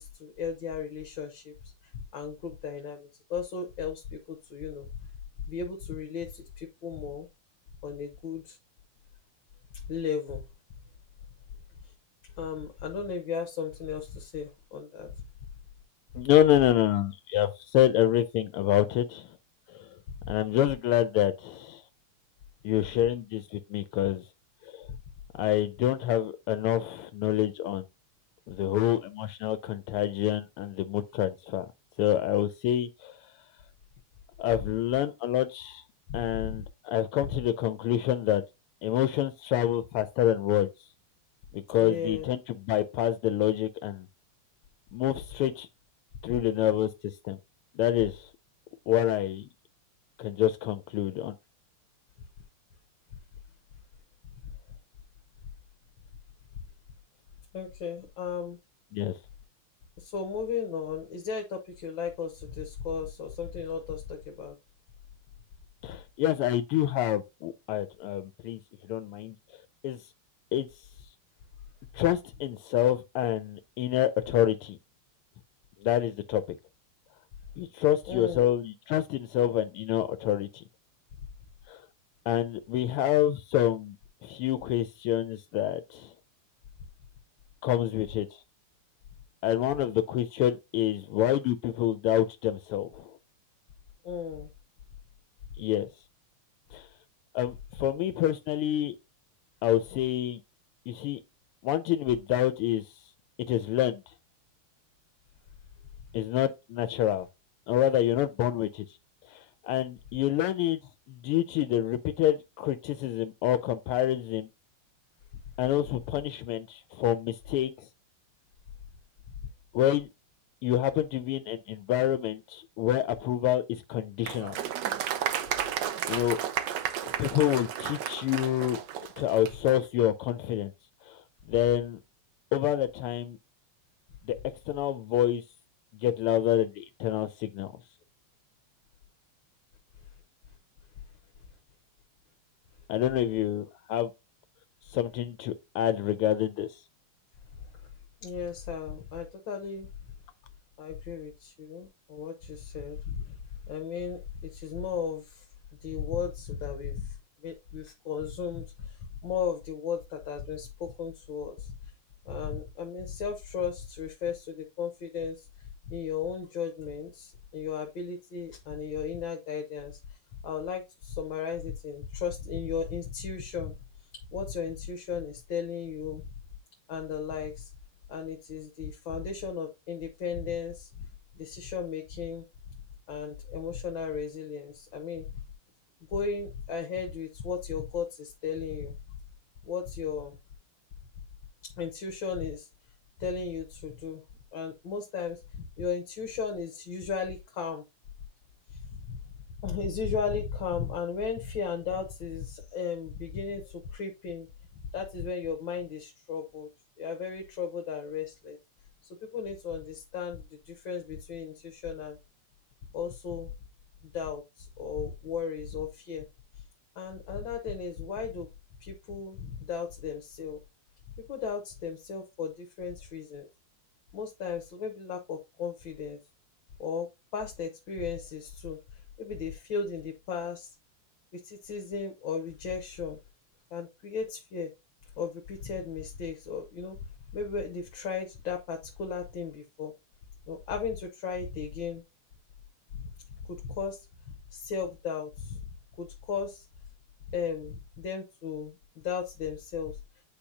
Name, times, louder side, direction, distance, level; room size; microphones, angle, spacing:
voice 1, 0.0-4.9 5.4-7.3 7.8-8.6 9.9-10.4 12.4-15.2 20.2-20.3 24.9-25.0 36.1-36.6 41.8-42.3 46.3-46.4 57.5-58.6 60.0-64.5 78.1-78.4 94.0-94.5 147.6-147.7 148.2-149.9 150.8-153.4 153.7-155.4 155.8-157.2 157.4-161.9 162.2-170.0 170.4-173.8 174.3-176.2 176.9-177.7 178.1-181.1 181.3-182.4 183.1-185.4 186.1-188.9 189.6-190.4 191.8-192.7 193.2-194.2 194.5-197.8 198.7-199.2 199.6-204.5 204.9-206.7 207.0-208.6 209.3-212.2 212.9-213.5 214.0-216.2 217.0-218.5 218.8-220.6 221.3-223.5 224.1-226.2 226.8-227.1 227.3-230.7 231.3-233.2 233.7-234.7 235.2-237.0 237.3-239.9 240.5-242.0 242.9-243.1 243.5-244.0 244.5-245.6 246.0-246.6 247.3-250.0, left 6 dB, 65° left, 1.7 m, -35 dB
voice 2, 16.2-19.3 19.7-19.9 20.3-21.8 22.6-24.2 24.7-24.9 25.4-27.9 28.5-31.7 32.0-33.1 34.4-35.8 36.1-38.4 38.8-40.7 41.5-42.4 42.7-44.1 44.9-45.7 46.2-46.9 47.2-47.4 47.8-48.3 48.9-49.5 50.2-51.3 58.9-59.2 65.8-68.6 68.9-69.3 69.8-70.0 70.5-70.7 71.9-74.8 75.8-76.6 77.6-80.6 81.7-81.8 82.3-84.0 84.2-86.1 87.6-88.3 89.4-93.1 95.6-95.9 96.7-96.9 97.3-98.9 99.6-100.4 100.9-101.2 101.6-102.8 103.5-104.0 106.1-107.3 107.7-108.9 109.3-109.4 109.6-110.8 111.1-114.5 115.6-117.7 119.7-120.1 120.6-124.6 126.1-126.4 127.2-130.7 131.1-131.2 131.5-132.0 132.5-133.4 134.3-134.4 134.7-135.4 136.0-137.7 142.9-144.1 144.9-146.7, left 12 dB, 85° left, 1.5 m, -27 dB
Applause, 124.2-129.8, right 9 dB, 65° right, 1.2 m, -33 dB
8.7 x 4.8 x 2.7 m
omnidirectional pair, 2.4 m